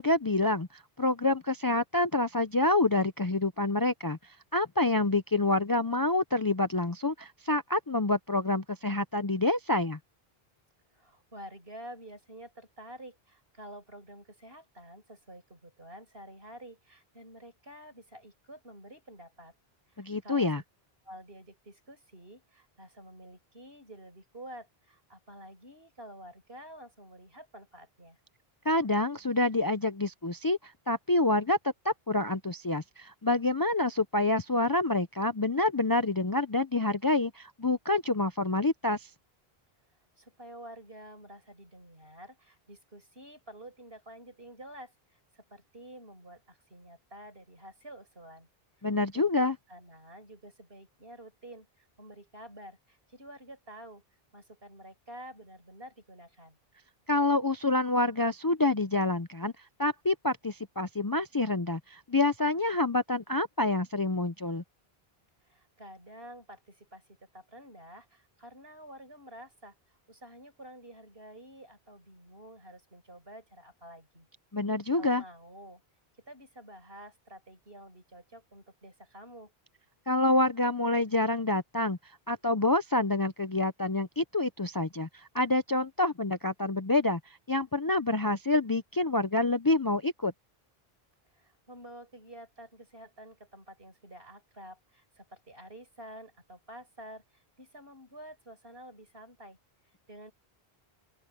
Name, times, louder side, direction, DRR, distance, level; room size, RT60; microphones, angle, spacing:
voice 1, 0.0-4.2 4.5-10.0 20.0-20.6 28.7-31.6 31.8-39.1 48.8-49.5 57.1-59.5 59.8-64.6 74.5-75.2 80.1-82.0 82.3-87.2 87.5-90.3, left 2 dB, 25° left, 0.5 m, -27 dB
voice 2, 10.9-19.5 19.9-20.6 21.0-28.2 40.2-44.9 45.3-48.5 49.1-54.0 54.3-56.6 65.5-69.7 70.1-74.3 75.0-75.8 76.3-79.5 91.3-99.6 100.1-100.3, right 1 dB, 70° right, 6.7 m, -49 dB
open air
omnidirectional pair, 1.0 m